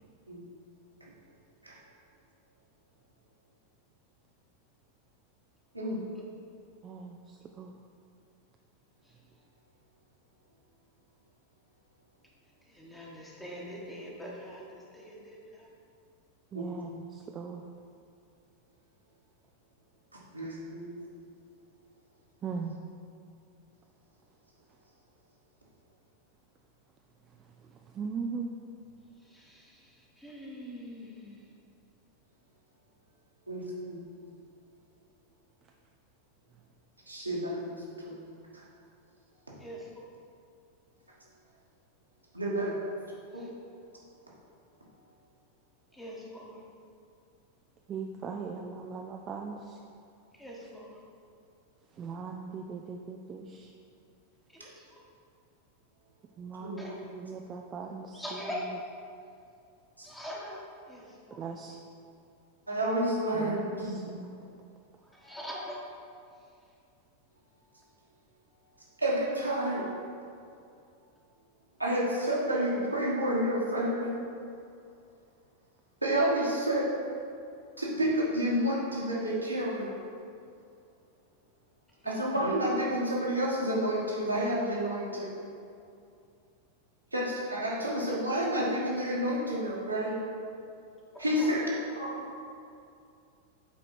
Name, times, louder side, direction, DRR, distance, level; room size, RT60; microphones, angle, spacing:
voice 1, 6.8-7.7 16.5-17.6 22.4-22.7 27.9-28.5 47.9-49.8 52.0-53.7 56.4-56.7 57.1-58.4 61.4-61.8 63.3-64.3, right 5 dB, 25° right, 2 dB, 0.4 m, -39 dB
voice 2, 12.7-14.7 14.9-15.7 29.2-31.5 39.6-40.1 43.3-43.5 45.9-46.7 50.3-51.0 54.5-55.0 56.8-57.1 58.1-58.6 60.0-60.6 60.9-61.5 65.0-65.8 82.0-82.2 91.1-92.0, equal, 5° left, -4 dB, 1.3 m, -43 dB
voice 3, 20.3-21.0 33.5-34.0 37.1-37.7 38.0-38.2 42.3-42.7 43.3-43.5 56.6-56.8 60.0-60.1 62.7-63.9 69.0-69.8 71.8-74.2 76.0-76.9 77.8-79.9 82.0-85.3 87.1-90.2 91.2-91.6 92.0-92.1, equal, 85° right, -6 dB, 1.6 m, -29 dB
7.9 x 4.2 x 4.3 m, 2.5 s
figure-of-eight pair, 90°, 0 cm